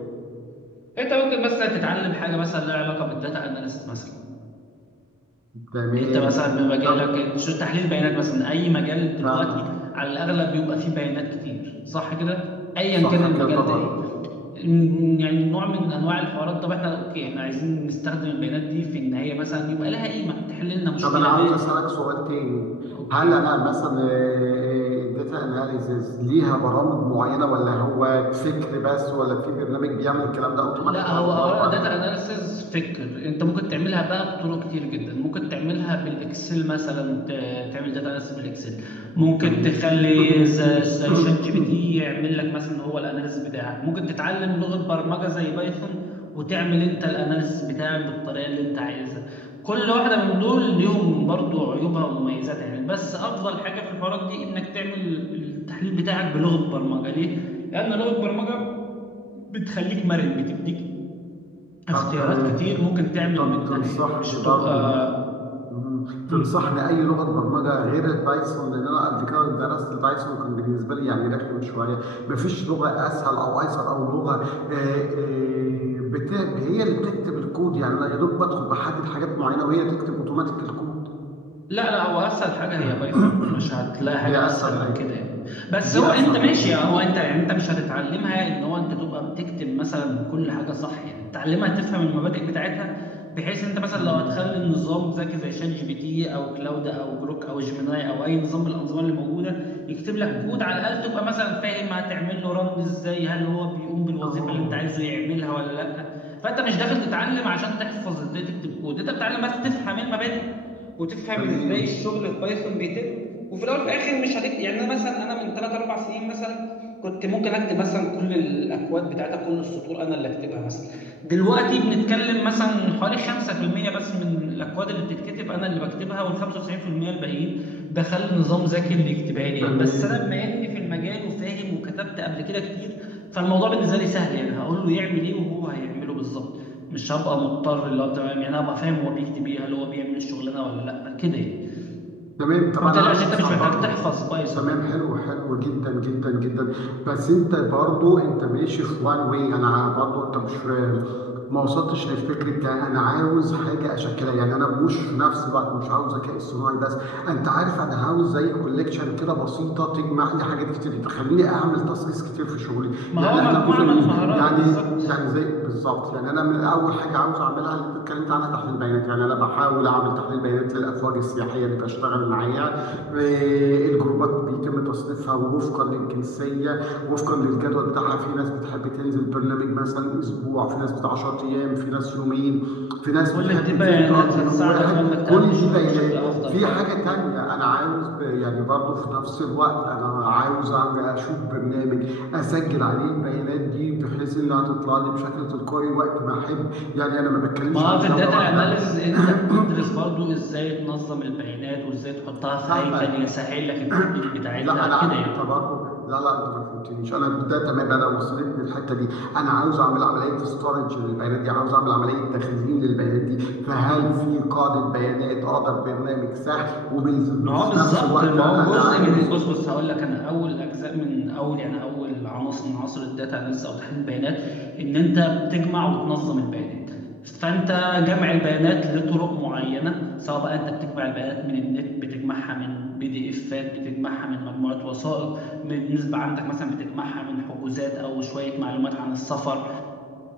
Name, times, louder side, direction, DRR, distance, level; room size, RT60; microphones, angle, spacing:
voice 1, 1.0-4.1 6.0-9.6 9.9-12.5 12.7-13.9 14.5-21.5 22.9-23.3 30.8-46.0 46.3-58.7 59.3-60.8 61.9-65.1 66.3-66.5 81.7-110.4 111.0-116.7 117.0-141.9 142.8-144.7 163.1-165.1 183.3-186.8 187.1-187.2 197.7-205.3 213.9-214.0 217.4-227.0 227.2-239.8, equal, 10° left, 1 dB, 0.9 m, -24 dB
voice 2, 5.7-6.3 6.8-7.0 9.2-9.6 13.0-13.8 21.0-22.7 23.1-31.9 39.4-39.8 40.2-40.3 40.6-40.8 41.1-41.7 61.9-62.5 63.4-65.0 65.7-81.1 82.8-83.6 84.2-84.9 85.8-86.6 93.9-94.3 100.3-100.5 104.2-104.7 111.4-111.8 129.6-130.1 142.4-143.8 144.5-164.8 165.0-198.7 199.1-200.0 202.7-203.1 203.9-219.2, right 1 dB, 80° right, 1 dB, 1.3 m, -22 dB
12.0 x 9.5 x 3.0 m, 2.6 s
head